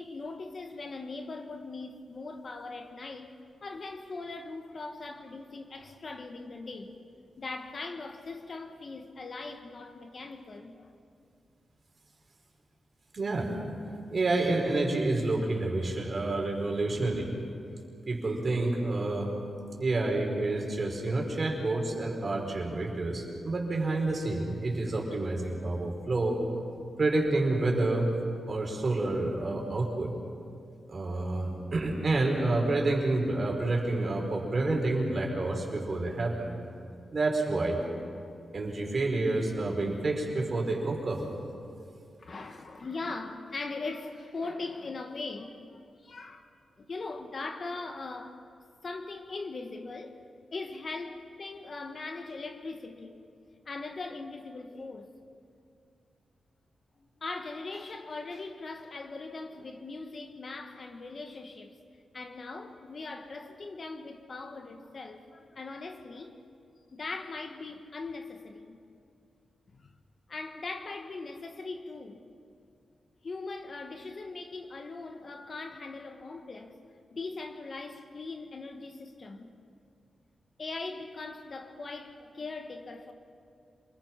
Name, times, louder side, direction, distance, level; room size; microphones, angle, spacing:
voice 1, 0.0-3.3 3.6-7.0 7.4-10.9 42.2-46.5 46.8-48.4 48.8-50.1 50.5-53.2 53.7-55.1 57.0-61.7 62.1-66.4 66.9-68.8 69.7-69.9 70.3-72.2 73.2-76.8 77.1-79.5 80.6-83.1, left 3 dB, 45° left, 1.4 m, -40 dB
voice 2, 13.1-13.6 14.1-17.3 18.1-19.3 19.8-26.4 27.0-28.1 28.5-30.1 30.9-36.5 37.1-37.8 38.5-41.2, right 2 dB, 40° right, 4.8 m, -29 dB
27.5 x 20.5 x 5.9 m
wide cardioid pair, 105°, 0 cm